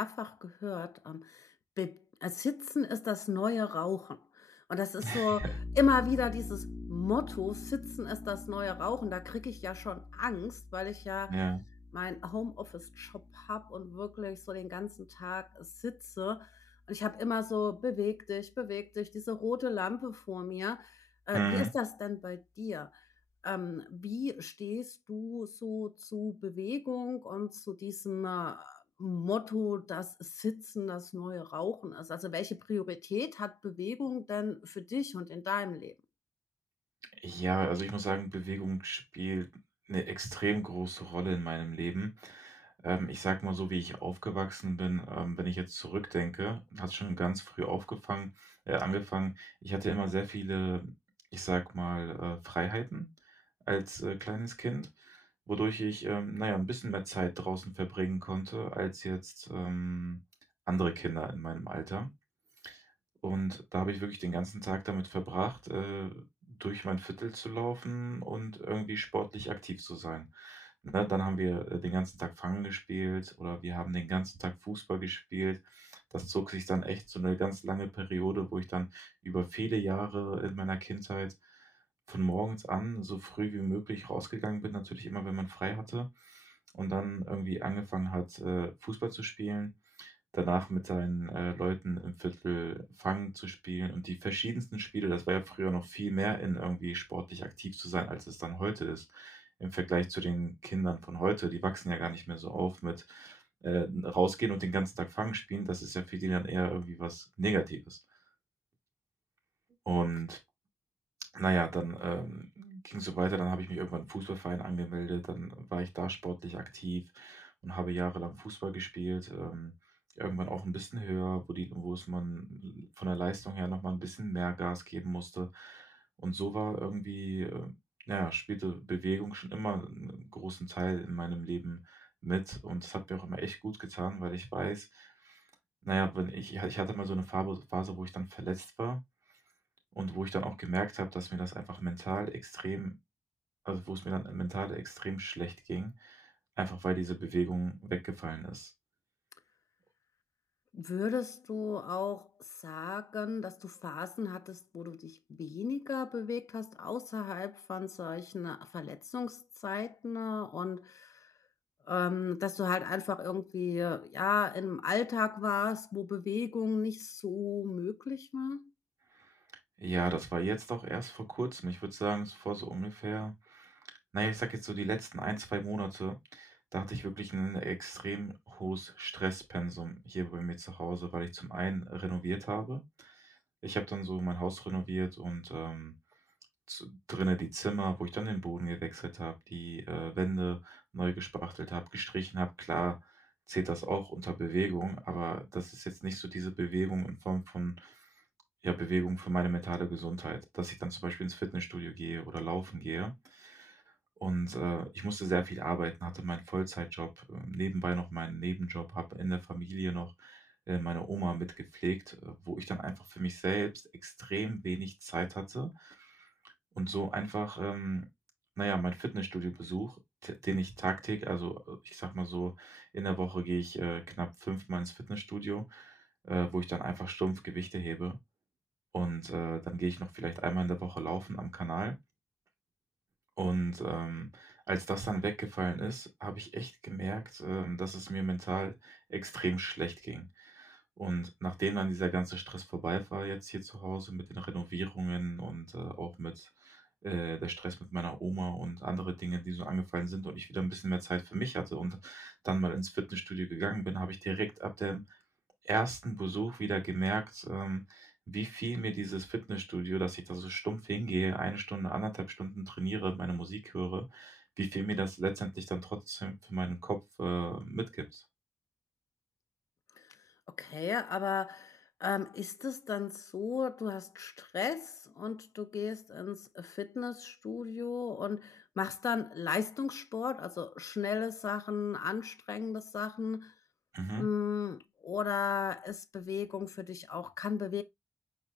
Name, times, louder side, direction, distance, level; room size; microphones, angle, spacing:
voice 1, 0.0-1.5 1.8-5.4 5.8-11.3 11.9-16.5 16.9-21.0 21.3-22.9 23.4-35.9 150.7-152.3 152.6-161.3 161.9-168.7 270.6-283.5 284.2-287.8, left 6 dB, 85° left, 0.5 m, -35 dB
voice 2, 5.0-5.5 11.3-11.6 21.3-21.7 37.2-39.5 39.9-50.9 51.3-60.2 60.7-62.1 62.6-62.9 63.2-81.7 82.1-89.7 90.0-108.0 109.9-110.4 111.3-119.7 120.2-127.7 128.1-135.4 135.8-139.0 140.0-143.0 143.6-148.7 169.1-169.3 169.8-183.4 183.6-185.9 186.7-198.1 198.6-203.8 204.2-213.7 214.0-218.0 218.6-220.0 220.2-228.2 228.9-231.9 233.4-255.2 255.6-268.2 283.9-284.3, right 3 dB, 80° right, 1.2 m, -35 dB
sound 1, 5.4-16.7, left 3 dB, 65° left, 0.8 m, -45 dB
5.0 x 4.2 x 2.3 m
cardioid pair, 50°, 5 cm